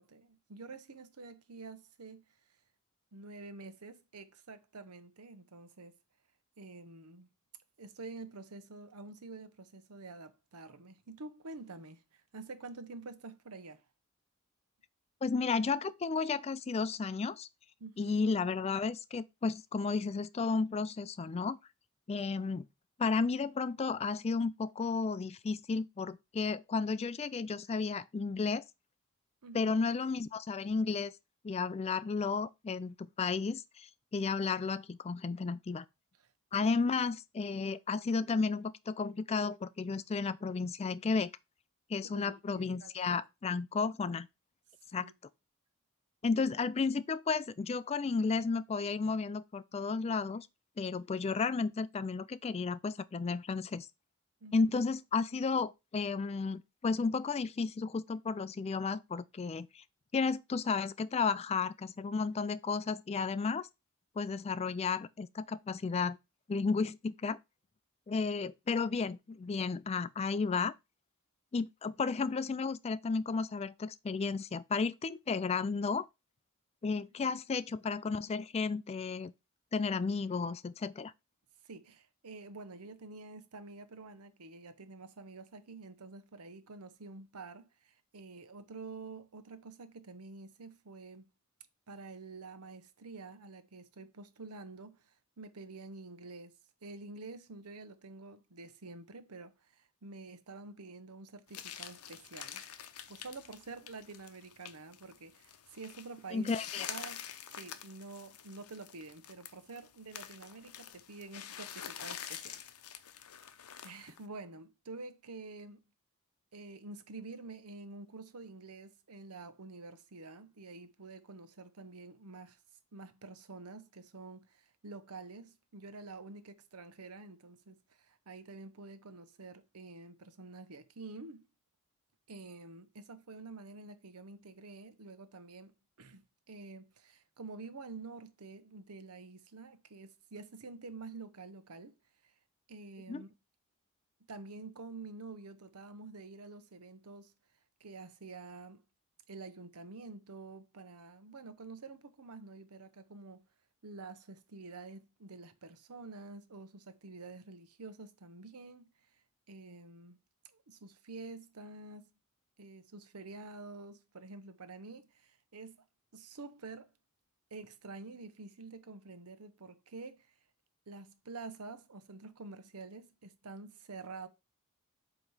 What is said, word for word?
Yo recién estoy aquí hace nueve meses exactamente, entonces em, estoy en el proceso, aún sigo en el proceso de adaptarme. Y tú cuéntame, ¿hace cuánto tiempo estás por allá? Pues mira, yo acá tengo ya casi dos años y la verdad es que, pues como dices, es todo un proceso, ¿no? Em, para mí de pronto ha sido un poco difícil porque cuando yo llegué yo sabía inglés, pero no es lo mismo saber inglés y hablarlo en tu país que ya hablarlo aquí con gente nativa. Además, eh, ha sido también un poquito complicado porque yo estoy en la provincia de Quebec, que es una Uh, exacto. provincia francófona. Exacto. Entonces, al principio, pues yo con inglés me podía ir moviendo por todos lados, pero pues yo realmente también lo que quería era pues aprender francés. Ujú. Entonces, ha sido em, pues un poco difícil justo por los idiomas, porque tienes, tú sabes, que trabajar, que hacer un montón de cosas y además, pues desarrollar esta capacidad lingüística. Eh, pero bien, bien, ah, ahí va. Y, por ejemplo, sí me gustaría también como saber tu experiencia para irte integrando. Eh, ¿qué has hecho para conocer gente, tener amigos, etcétera? Sí, eh, bueno, yo ya tenía esta amiga peruana que ella ya tiene más amigos aquí, entonces por ahí conocí un par. Eh, otro, otra cosa que también hice fue para el- la maestría a la que estoy postulando, me pedían inglés. El inglés yo ya lo tengo de siempre, pero me estaban pidiendo un certificado especial, pues solo por ser latinoamericana, porque si es otro país Increíble. quizás sí, no, no te lo piden, pero por ser de Latinoamérica te piden ese certificado especial. Bueno, tuve que eh, inscribirme en un curso de inglés en la universidad y ahí pude conocer también más, más personas que son locales. Yo era la única extranjera, entonces ahí también pude conocer eh, personas de aquí. Em, esa fue una manera en la que yo me integré. Luego también, eh, como vivo al norte de la isla, que es- ya se siente más local, local, Ujú. em, también con mi novio tratábamos de ir a los eventos que hacía el ayuntamiento para, bueno, conocer un poco más, ¿no? Y ver acá como las festividades de las personas o sus actividades religiosas también, em, sus fiestas, eh, sus feriados. Por ejemplo, para mí es súper extraño y difícil de comprender de por qué las plazas o centros comerciales están cerrados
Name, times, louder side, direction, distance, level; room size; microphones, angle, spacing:
voice 1, 0.0-2.2 3.1-5.9 6.6-7.3 7.8-13.8 17.8-18.2 29.4-29.7 36.2-36.3 42.0-43.2 45.0-45.1 54.4-54.6 76.9-77.3 81.6-91.3 91.9-96.6 96.8-102.6 103.1-106.6 106.9-107.3 107.5-112.6 113.8-115.8 116.5-122.6 122.9-131.5 132.3-142.0 142.2-142.3 142.7-143.3 144.3-147.3 147.8-148.8 149.3-153.4 153.8-158.9 159.5-160.2 160.5-162.1 162.6-165.8 166.1-166.9 167.5-170.3 170.9-174.3, right 3 dB, 85° right, 0.9 m, -48 dB
voice 2, 15.2-17.5 18.0-21.6 22.1-22.7 23.0-28.6 29.5-31.1 31.4-35.8 36.5-41.3 41.9-44.3 44.9-45.1 46.2-50.5 50.8-53.9 54.5-59.8 60.1-63.7 64.2-66.2 66.5-67.4 68.1-70.7 71.5-76.1 76.8-79.3 79.7-81.1 106.3-106.9 143.1-143.2, left 4 dB, 30° left, 0.3 m, -33 dB
sound 1, 101.5-114.2, left 10 dB, 80° left, 0.7 m, -47 dB
7.9 x 3.1 x 5.5 m
head